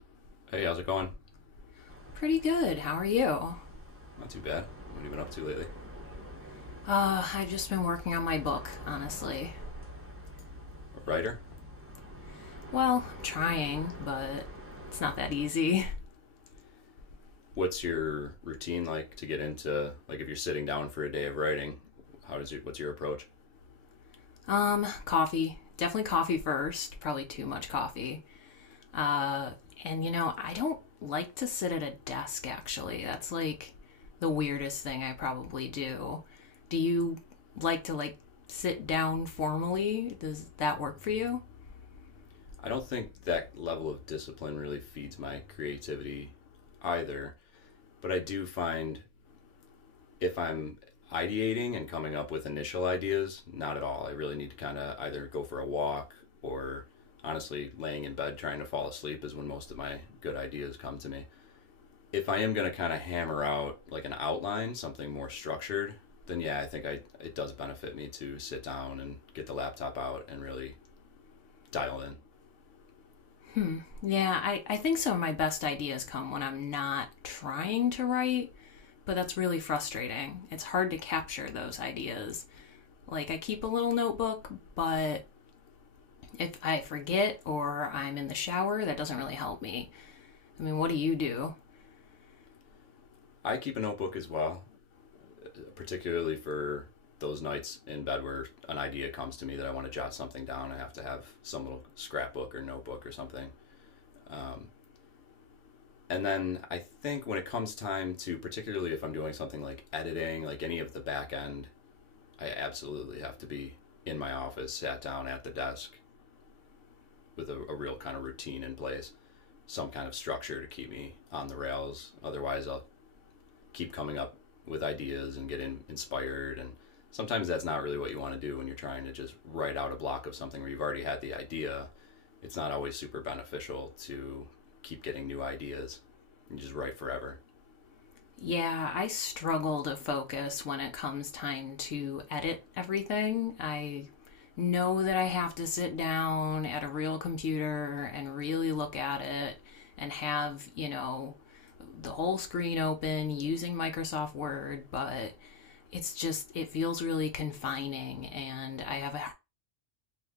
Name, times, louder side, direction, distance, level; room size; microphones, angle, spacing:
voice 1, 0.5-1.1 4.2-5.7 10.9-11.4 17.6-21.9 22.2-23.3 42.6-46.3 46.8-47.7 48.0-49.1 50.2-50.8 51.1-56.8 57.2-61.5 62.1-70.7 71.7-72.2 93.4-94.8 95.2-96.9 97.2-103.5 104.2-104.7 106.1-111.7 112.4-113.8 114.1-115.9 117.4-119.1 119.7-122.8 123.7-124.3 124.7-126.7 127.1-132.1 132.4-134.5 134.8-136.0 136.5-137.4, left 5 dB, 55° left, 0.9 m, -35 dB
sound 1, 1.9-15.5, equal, 15° right, 0.5 m, -46 dB
voice 2, 2.2-3.6 6.8-9.5 12.7-14.4 15.0-15.9 24.5-25.5 25.8-28.2 28.9-29.5 29.8-33.7 34.2-36.2 36.7-37.2 37.6-38.1 38.5-41.4 73.5-78.5 79.1-82.4 83.1-85.2 86.4-89.9 90.6-91.5 138.4-144.1 144.6-149.5 150.0-151.3 151.9-155.3 155.9-159.3, left 6 dB, 80° left, 1.0 m, -31 dB
2.8 x 2.5 x 3.4 m
omnidirectional pair, 1.3 m